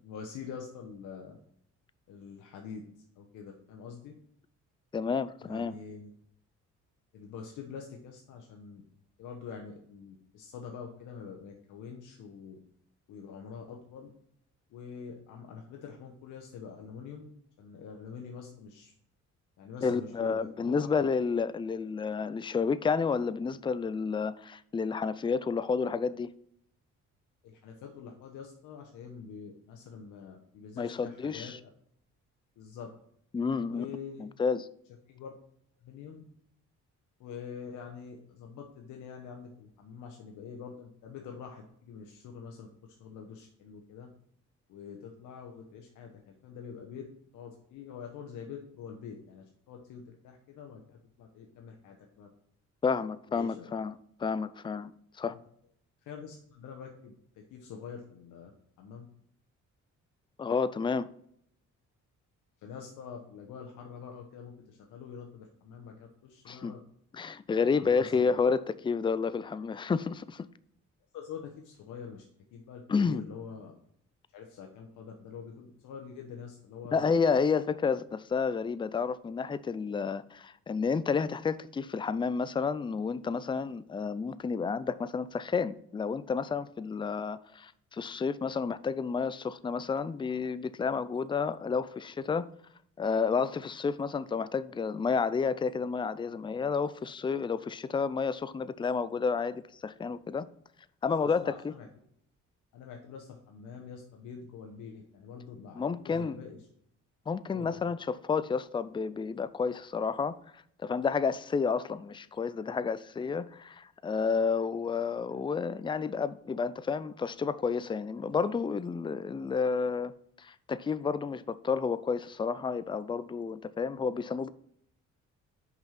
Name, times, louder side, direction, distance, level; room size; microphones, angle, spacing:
voice 1, 0.0-1.4 2.1-2.8 3.2-4.1 5.4-6.1 7.1-8.8 9.2-12.6 13.1-14.1 14.7-17.3 17.6-18.9 19.6-20.9 27.4-31.7 32.6-32.9 33.7-34.2 35.1-35.3 35.8-36.2 37.2-44.1 44.7-47.1 47.3-52.3 53.3-53.7 55.2-55.4 56.0-58.5 58.8-59.1 62.6-66.8 67.8-68.2 71.1-72.3 72.5-73.7 74.3-77.3 101.0-101.9 102.7-106.6 107.5-107.8, left 6 dB, 85° left, 1.0 m, -45 dB
voice 2, 4.9-5.8 19.8-26.3 30.8-31.6 33.3-33.9 34.2-34.7 52.8-53.9 54.2-54.9 55.2-55.3 60.4-61.1 66.5-66.7 67.1-70.5 72.9-73.2 76.9-92.5 93.0-100.5 101.0-101.7 105.8-106.4 107.3-120.1 120.4-124.5, left 5 dB, 15° left, 0.4 m, -30 dB
5.9 x 5.4 x 5.8 m
cardioid pair, 90°, 30 cm